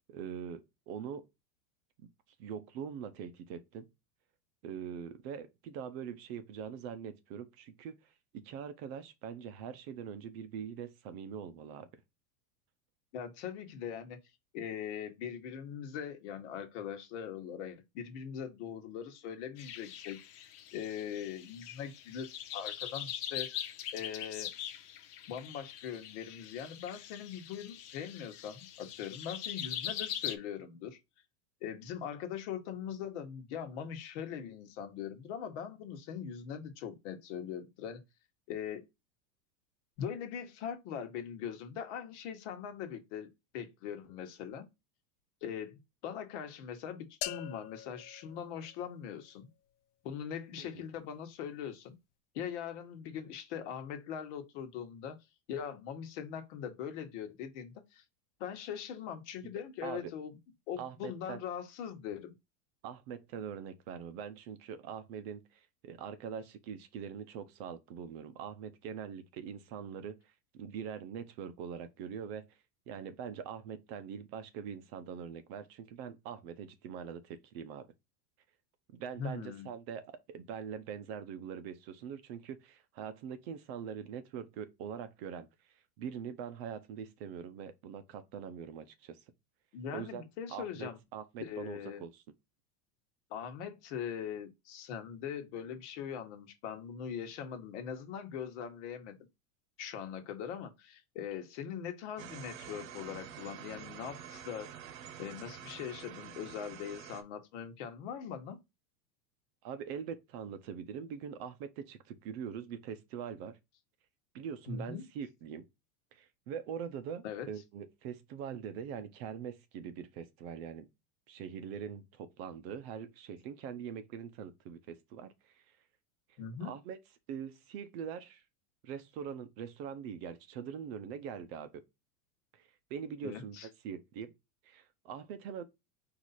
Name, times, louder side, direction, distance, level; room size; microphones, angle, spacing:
voice 1, 0.1-1.3 2.0-2.1 2.4-3.9 4.6-7.9 8.3-11.9 50.6-50.7 59.8-60.1 60.8-61.4 62.8-70.2 70.5-72.5 72.9-77.9 78.9-85.5 86.0-89.2 89.9-90.2 90.5-92.2 109.6-113.6 114.3-115.6 116.1-120.9 121.3-125.6 126.6-127.0 127.3-128.4 128.8-131.8 132.5-132.6 132.9-133.6 133.8-134.3 134.7-135.6, right 7 dB, 40° right, 0.7 m, -43 dB
voice 2, 13.1-14.2 14.5-23.5 23.9-24.5 25.3-31.0 31.6-38.0 38.5-38.9 40.0-44.7 45.4-49.5 50.0-51.9 52.3-55.2 55.5-58.0 58.4-60.4 60.7-62.3 79.2-79.7 89.7-91.0 91.4-92.0 93.3-99.2 99.8-104.7 105.2-108.6 114.7-115.0 117.2-117.5 126.4-126.7 133.2-133.7, left 8 dB, 50° left, 1.3 m, -41 dB
sunrise bird calls, 19.6-30.4, left 11 dB, 30° left, 0.6 m, -42 dB
sound 1, 47.2-49.2, left 13 dB, 90° left, 0.7 m, -43 dB
sound 2, 102.2-107.2, right 9 dB, 60° right, 1.0 m, -47 dB
4.7 x 2.8 x 4.1 m
supercardioid pair, 160°, 45 cm